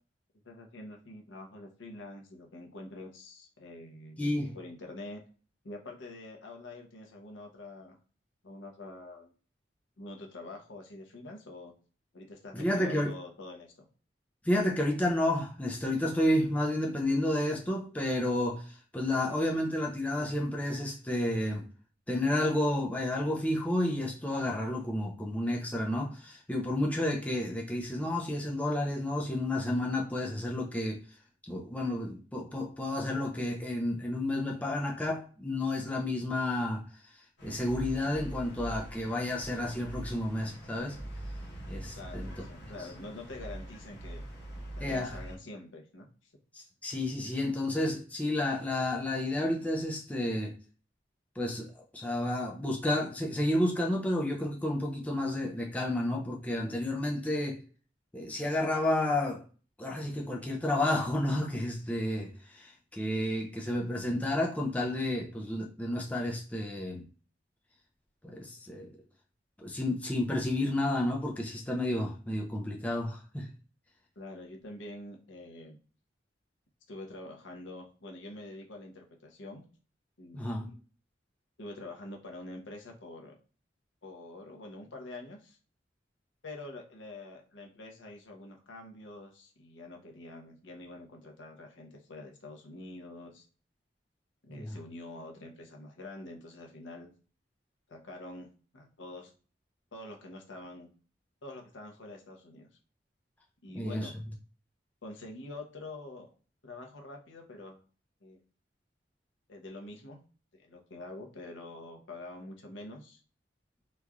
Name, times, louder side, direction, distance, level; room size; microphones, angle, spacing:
voice 1, 0.4-4.2 4.5-5.2 5.6-8.0 8.4-9.3 10.0-11.7 12.1-13.9 41.9-44.2 44.7-46.1 47.2-47.4 74.2-75.8 76.9-79.6 80.2-80.8 81.6-83.4 84.0-85.6 86.4-93.5 94.4-97.1 97.9-98.5 98.7-99.3 99.9-100.9 101.4-102.7 103.6-104.1 105.0-106.3 106.6-107.8 108.2-108.4 109.5-110.2 110.6-113.2, left 2 dB, 90° left, 0.7 m, -46 dB
voice 2, 4.2-4.5 12.5-13.1 14.4-21.7 22.1-31.0 31.4-36.9 37.4-41.0 41.7-42.3 44.8-45.2 46.5-50.6 51.4-57.6 58.1-59.4 59.8-67.0 68.2-68.9 69.6-73.5 80.3-80.7 94.5-94.8 103.7-104.1, left 1 dB, 10° left, 0.4 m, -31 dB
sound 1, 37.4-45.4, right 1 dB, 65° left, 0.9 m, -43 dB
3.0 x 2.4 x 2.3 m
head